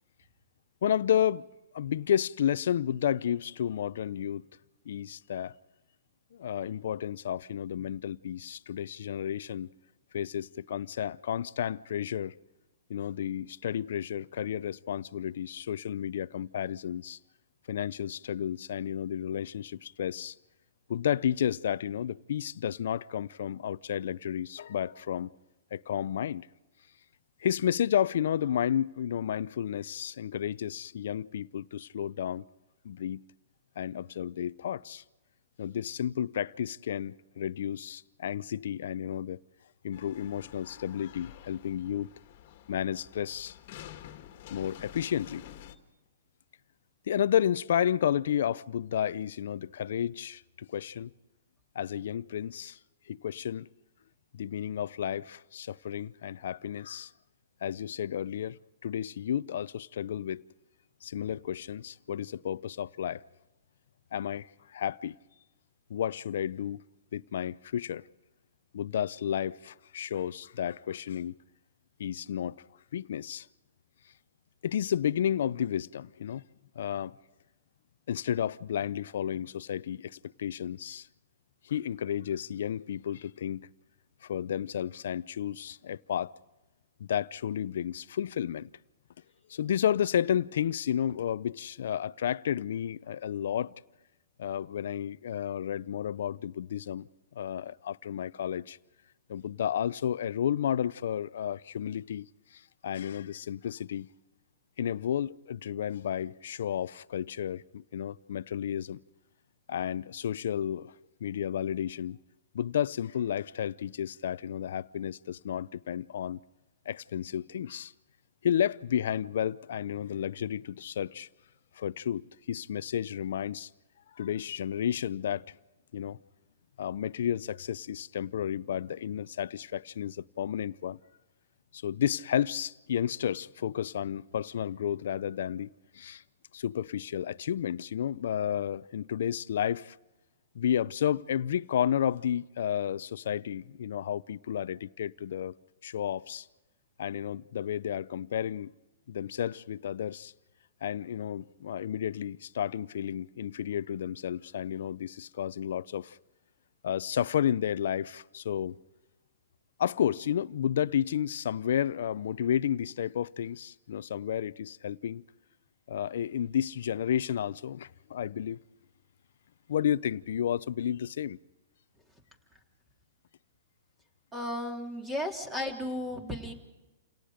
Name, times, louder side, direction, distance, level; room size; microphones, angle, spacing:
voice 1, 0.8-1.5 1.7-4.4 4.9-5.5 6.3-9.7 10.1-12.3 12.9-17.2 17.7-20.4 20.9-25.3 25.7-26.5 27.4-32.5 32.8-33.2 33.8-35.0 35.6-39.4 39.8-42.1 42.7-43.6 44.5-45.4 47.1-51.1 51.7-52.8 53.1-53.7 54.3-57.1 57.6-60.4 61.0-63.2 64.1-65.1 65.9-66.8 67.1-68.0 68.7-71.3 72.0-72.6 72.9-73.5 74.6-76.4 76.8-77.1 78.1-81.1 81.6-83.7 84.2-86.3 87.0-88.7 89.5-93.7 94.4-97.1 97.3-98.8 99.3-102.3 102.5-104.1 104.8-109.0 109.7-110.9 111.2-112.2 112.5-116.4 116.9-117.9 118.4-121.3 121.8-123.7 124.2-125.6 125.9-126.2 126.8-131.0 131.7-136.2 136.5-140.0 140.5-145.6 145.8-146.5 147.0-148.7 149.1-150.3 150.8-156.2 156.8-158.8 159.8-165.2 165.9-168.6 169.7-171.4 175.1-175.2, left 9 dB, 70° left, 0.6 m, -32 dB
sound 1, 39.9-45.8, left 12 dB, 50° left, 1.8 m, -49 dB
voice 2, 174.3-176.5, left 1 dB, 10° right, 3.3 m, -34 dB
29.0 x 18.5 x 5.1 m
hypercardioid pair, 145°, 0 cm